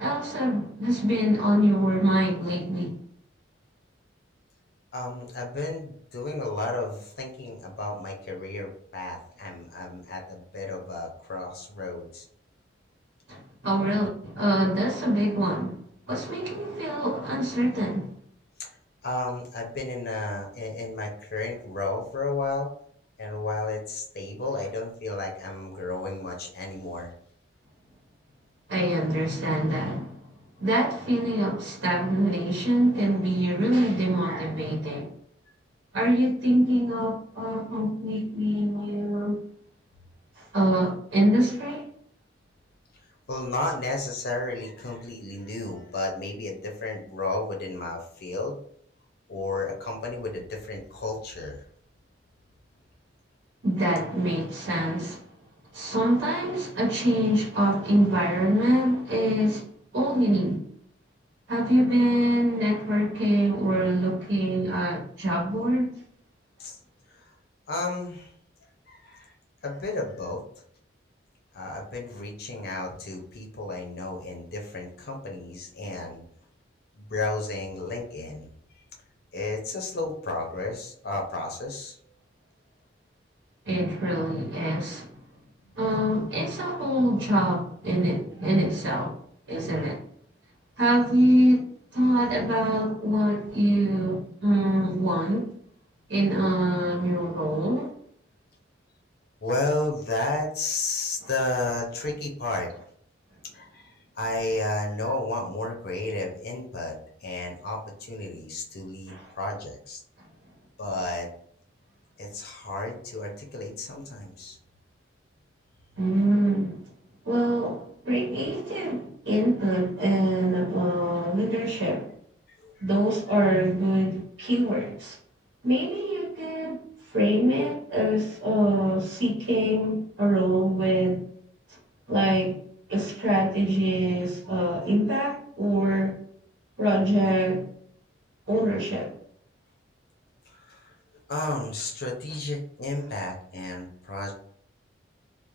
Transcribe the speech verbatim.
else have, has been on your mind lately? Um, I've been doing a lot of thinking about my career path. I'm I'm at a bit of a crossroads. Oh, really? Uh, that's a big one. What's making you feel uncertain? Um, I've been in a in, in my current role for a while, and while it's stable, I don't feel like I'm growing much anymore. I understand that. That feeling of stagnation can be really demotivating. Are you thinking of a completely new uh, industry? Well, not necessarily completely new, but maybe a different role within my field or a company with a different culture. That makes sense. Sometimes a change of environment is all you need. Have you been networking or looking at job boards? Um, a bit of both. Uh, I've been reaching out to people I know in different companies and browsing LinkedIn. It's a slow progress uh, process. It really is. Um, it's a whole job in it in itself, isn't it? Have you thought about what you mm, want in a new role? Well, that's the tricky part. I uh, know I want more creative input and opportunities to lead projects, but it's hard to articulate sometimes. Mm. Well, creative input and uh, leadership, those are good keywords. Maybe you could frame it as uh, seeking a role with like a strategy's uh, impact or project ownership. Um, strategic impact and pro-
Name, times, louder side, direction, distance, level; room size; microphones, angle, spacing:
voice 1, 0.0-3.0 13.3-15.8 16.1-18.1 28.7-30.3 30.6-35.1 35.9-39.4 40.4-41.8 53.6-55.2 55.7-59.6 59.9-60.7 61.5-65.9 83.7-85.2 85.8-89.2 89.5-90.0 90.8-91.7 91.9-95.5 96.1-97.9 109.1-109.3 116.0-116.8 117.2-122.1 122.8-125.2 125.6-126.8 127.1-131.2 131.7-131.8 132.1-132.6 132.9-136.2 136.8-137.6 138.5-139.1, right 1 dB, 70° right, 0.9 m, -24 dB
voice 2, 4.9-12.2 18.6-18.7 19.0-22.7 23.2-27.1 43.3-48.6 49.3-51.6 66.6-66.8 67.7-68.3 68.9-69.3 69.6-70.4 71.5-76.2 77.0-78.5 79.3-82.0 99.4-102.7 103.5-106.9 107.2-110.0 110.8-111.3 112.2-114.6 122.6-122.9 140.5-140.9 141.3-144.3, left 2 dB, 55° left, 0.6 m, -32 dB
2.4 x 2.0 x 3.0 m
head